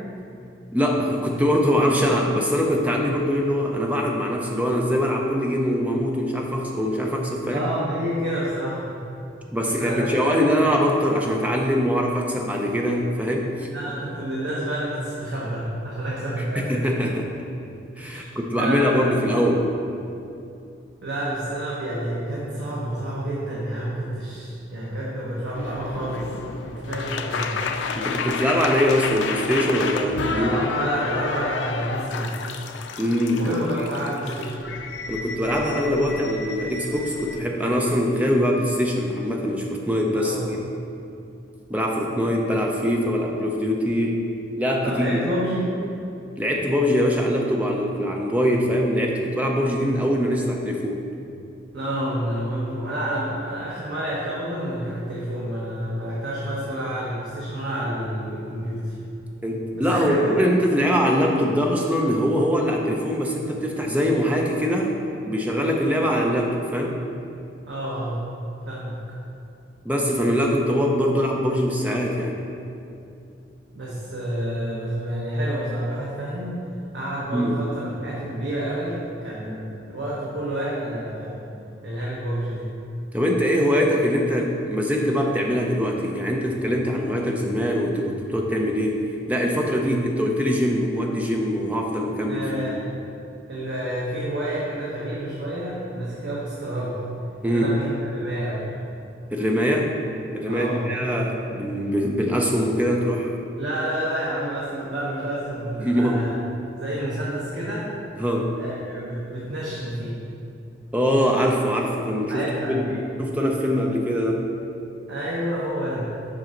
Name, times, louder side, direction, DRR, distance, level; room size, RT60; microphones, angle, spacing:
voice 1, 0.7-7.7 9.5-13.7 16.4-17.3 18.0-19.7 28.0-30.7 33.0-33.7 35.1-40.6 41.7-44.3 44.6-45.2 46.4-51.0 59.4-65.0 65.2-67.0 69.8-72.4 77.3-77.5 83.1-89.0 89.3-92.7 97.4-97.7 99.3-99.9 100.3-103.3 105.8-106.2 108.2-108.5 110.9-112.8 113.2-114.5, equal, 10° right, 0 dB, 0.6 m, -23 dB
voice 2, 7.5-9.1 9.8-10.3 13.7-16.8 18.0-19.2 21.0-26.3 26.6-27.6 30.0-32.3 33.4-34.8 40.1-40.4 44.8-45.8 51.7-59.0 59.7-60.4 67.7-68.2 68.7-69.0 73.7-76.6 76.9-81.4 81.8-82.7 92.3-92.9 93.5-97.1 97.4-98.7 100.5-100.9 103.6-106.4 106.7-107.9 108.6-110.2 112.3-113.1 115.1-116.1, right 1 dB, 80° right, -6 dB, 1.1 m, -29 dB
sound 1, 25.5-37.4, left 4 dB, 85° left, 0.5 m, -31 dB
7.6 x 5.4 x 3.9 m, 2.6 s
head